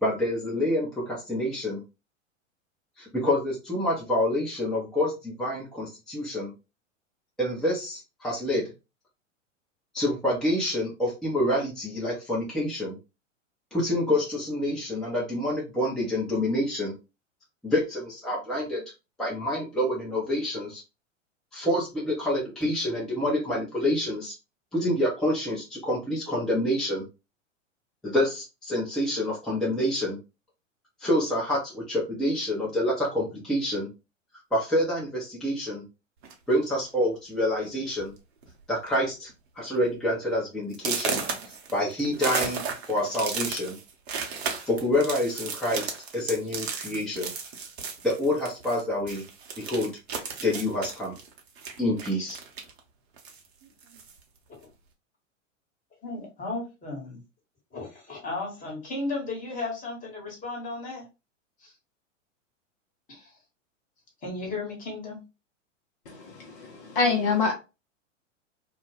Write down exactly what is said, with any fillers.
but there's delay and procrastination because there's too much violation of God's divine constitution, and this has led to the propagation of immorality like fornication, putting God's chosen nation under demonic bondage and domination. Victims are blinded by mind-blowing innovations, false biblical education, and demonic manipulations, putting their conscience to complete condemnation. This sensation of condemnation fills our hearts with trepidation of the latter complication, but further investigation brings us all to realization that Christ has already granted us vindication by He dying for our salvation. For whoever is in Christ is a new creation. The old has passed away, behold, the new has come. In peace. Okay, awesome. Awesome. Kingdom, do you have something to respond on that? Can you hear me, Kingdom? I am.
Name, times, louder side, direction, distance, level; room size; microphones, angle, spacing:
voice 1, 0.0-1.8 3.0-6.5 7.4-8.6 9.9-13.0 13.7-16.9 17.6-18.8 19.2-20.8 21.5-24.3 24.7-27.0 28.0-30.2 31.0-33.9 34.5-35.8 36.5-38.1 38.7-39.3 39.5-41.2 41.5-42.6 42.9-43.8 44.7-47.3 48.0-49.2 49.6-49.9 50.4-51.1 51.8-52.4, left 1 dB, ahead, 0.7 m, -27 dB
sound 1, 36.2-36.6 37.4-37.5 37.9-38.1 38.4-38.9 39.3-39.4 39.9-40.0 40.7-48.8 49.1-52.8 53.2-54.2, right 5 dB, 55° right, 0.8 m, -34 dB
voice 2, 56.0-57.2 57.7-61.1 61.6-61.7 63.1-63.4 64.2-65.2, left 3 dB, 20° left, 1.3 m, -35 dB
voice 3, 66.1-67.5, left 4 dB, 45° left, 0.8 m, -26 dB
2.4 x 2.1 x 3.2 m
figure-of-eight pair, 95°, 38 cm